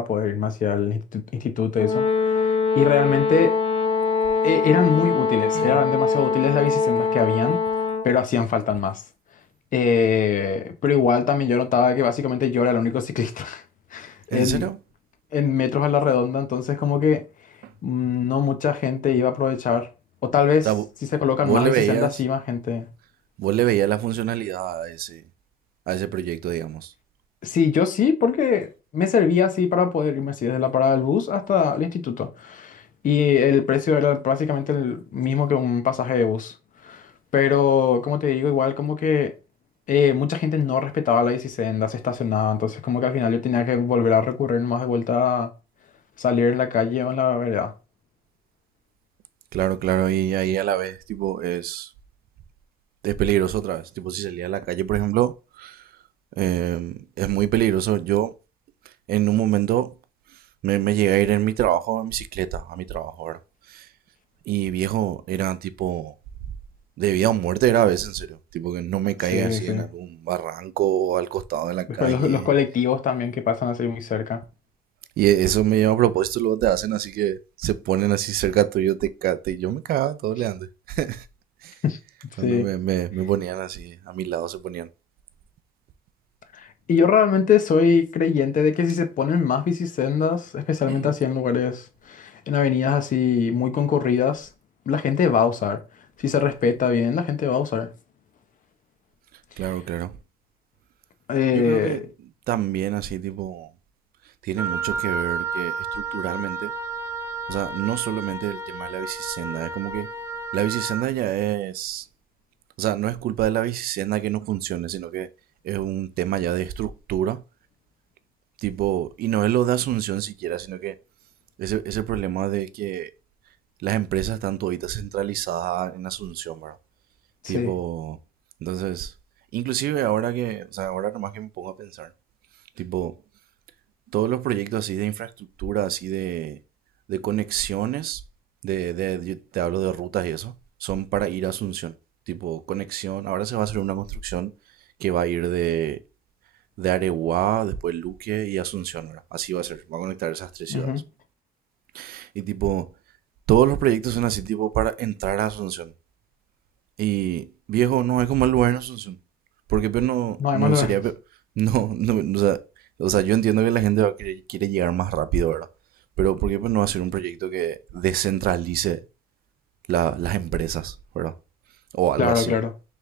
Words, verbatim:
poder irme hacia el institu- instituto y eso. Y realmente eh, eran muy útiles, eran demasiado útiles las bicisendas que habían, pero hacían falta más. Eh, pero igual también yo notaba que básicamente yo era el único ciclista ¿En en, serio? en metros a la redonda, entonces como que mm, no mucha gente iba a aprovechar. O tal O sea, vez vo- si se colocan vos más le bicisendas, sí veías, más gente. vos le veías la funcionalidad a ese, a ese proyecto, digamos. Sí, yo sí, porque me servía así para poder irme así desde la parada del bus hasta el instituto. Y el precio era básicamente el mismo que un pasaje de bus. Pero, como te digo, igual como que eh, mucha gente no respetaba la bicicenda, se estacionaba. Entonces, como que al final yo tenía que volver a recurrir más de vuelta a salir en la calle o en la vereda. Claro, claro, y ahí a la vez, tipo, es, es peligroso otra vez. Tipo, si salía a la calle, por ejemplo, eh, es muy peligroso. Yo, en un momento, me, me llegué a ir en mi trabajo en bicicleta, a mi trabajo, ¿verdad? Y viejo, era tipo, de vida o muerte era a veces, en serio. Tipo, que no me caiga Sí, así en sí. algún barranco o al costado de la Después los, los calle. colectivos también que pasan así muy cerca. Y eso me lleva a propósito, luego te hacen así que se ponen así cerca tuyo, te, ca- te- yo me cagaba todo, Leandro. Cuando Sí. me, me, me ponían así, a mi lado se ponían. Y yo realmente soy creyente de que si se ponen más bicisendas, especialmente así en lugares, en avenidas así muy concurridas, la gente va a usar. Si se respeta bien, la gente va a usar. Claro, claro. Yo creo que Eh, también así, tipo, tiene mucho que ver que estructuralmente, o sea, no solamente el tema de la bicisenda, es como que la bicisenda ya es, o sea, no es culpa de la bicisenda que no funcione, sino que es un tema ya de estructura, tipo, y no es lo de Asunción siquiera, sino que ese, ese problema de que las empresas están toditas centralizadas en Asunción, ¿verdad? sí, Tipo, entonces, inclusive ahora que, o sea, ahora nomás que me pongo a pensar, tipo, todos los proyectos así de infraestructura, así de, de conexiones, de, de, yo te hablo de rutas y eso, son para ir a Asunción. Tipo, conexión, ahora se va a hacer una construcción que va a ir de, de Areguá, después Luque y Asunción, ¿verdad? Así va a ser, va a conectar esas tres ujú, ciudades. Y tipo, todos los proyectos son así, tipo, para entrar a Asunción. Y viejo, no hay como el lugar en Asunción. Porque pero no, no hay más no sería. lugares. pe- No, no, o sea, o sea, yo entiendo que la gente va a querer- quiere llegar más rápido, ¿verdad? Pero ¿por qué pues no hacer un proyecto que descentralice la- las empresas, ¿verdad? O algo Claro, así. claro.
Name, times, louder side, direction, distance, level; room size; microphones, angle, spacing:
voice 1, 0.0-3.6 4.4-7.6 8.0-9.0 9.7-13.6 13.9-14.7 15.3-17.2 17.8-19.9 20.2-20.7 21.2-22.9 27.4-28.7 28.9-36.5 36.8-37.0 37.3-39.3 39.9-45.5 46.2-47.7 69.3-69.8 72.0-74.4 81.8-82.0 82.4-82.7 86.6-94.5 94.9-95.8 96.2-97.9 101.3-102.0 127.4-127.7 150.7-151.0 160.4-161.0 172.2-172.7, left 7 dB, 55° left, 0.7 m, -22 dB
Brass instrument, 1.8-8.2, left 5 dB, 35° left, 1.1 m, -22 dB
voice 2, 14.3-14.8 17.6-17.7 20.6-20.8 21.4-22.2 23.4-25.2 25.9-26.9 49.5-51.9 53.0-55.8 56.4-58.3 59.1-59.9 60.6-63.4 63.7-63.9 64.5-66.1 67.0-72.5 75.2-81.2 81.6-81.7 82.4-84.9 90.9-91.1 99.6-100.1 101.5-102.0 102.5-103.7 104.4-106.7 107.5-110.1 110.5-112.1 112.8-115.3 115.6-117.4 118.6-120.9 121.6-123.1 123.8-126.8 127.5-128.2 128.6-129.1 129.5-132.1 132.8-133.1 134.1-136.6 137.1-138.2 138.6-140.5 140.8-141.9 142.3-144.5 145.0-146.0 146.8-150.9 151.9-152.9 153.5-155.9 157.0-159.2 159.7-161.1 161.6-162.6 163.0-165.7 166.2-169.0 169.9-171.3 171.9-172.5, right 12 dB, 75° right, 0.4 m, -25 dB
Wind instrument woodwind instrument, 104.6-111.1, right 4 dB, 20° right, 0.8 m, -31 dB
3.3 x 3.1 x 3.7 m
cardioid pair, 80°, 16 cm